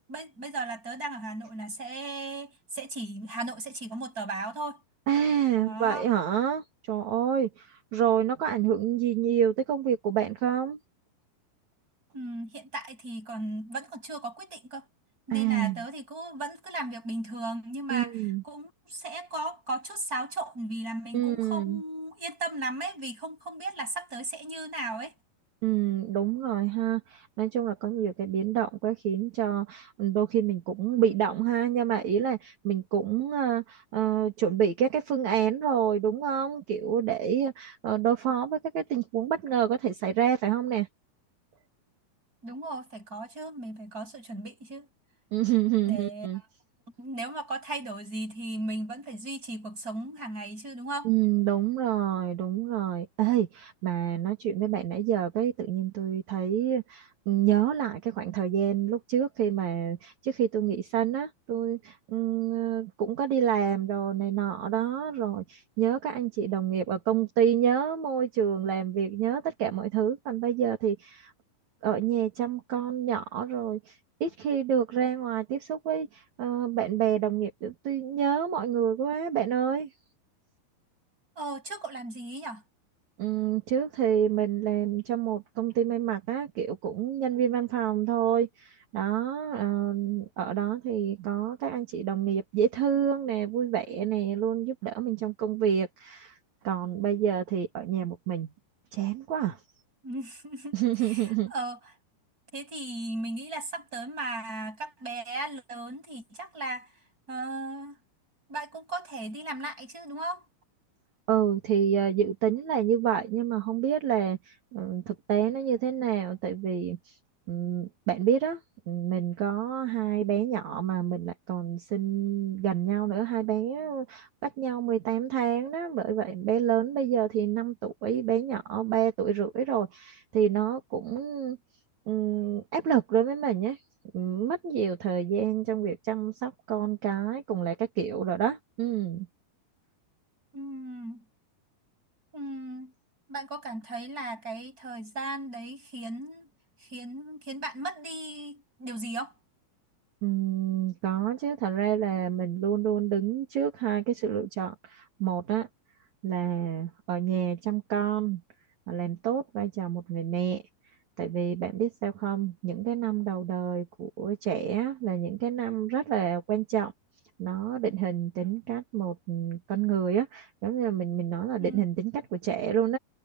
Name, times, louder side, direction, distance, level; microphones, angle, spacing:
voice 1, 0.1-4.8 5.6-6.0 12.1-14.8 15.3-18.2 18.4-25.1 42.4-44.9 45.9-46.3 47.0-51.1 81.4-82.6 100.0-101.8 102.5-106.9 107.3-108.0 108.5-110.4 140.5-141.2 142.3-142.9 143.3-146.5 146.8-149.3 171.6-171.8, right 2 dB, 20° right, 8.3 m, -36 dB
voice 2, 5.1-10.8 15.3-15.8 17.9-18.4 21.1-21.8 25.6-40.9 45.3-46.4 51.0-71.3 71.8-79.9 83.2-96.3 96.6-98.5 98.9-99.6 100.7-101.5 111.3-117.2 117.5-118.6 118.9-131.6 132.1-133.8 134.1-139.3 150.2-155.7 156.2-158.4 158.9-160.6 161.2-166.9 167.4-173.0, right 10 dB, 50° right, 3.4 m, -28 dB
omnidirectional pair, 4.5 m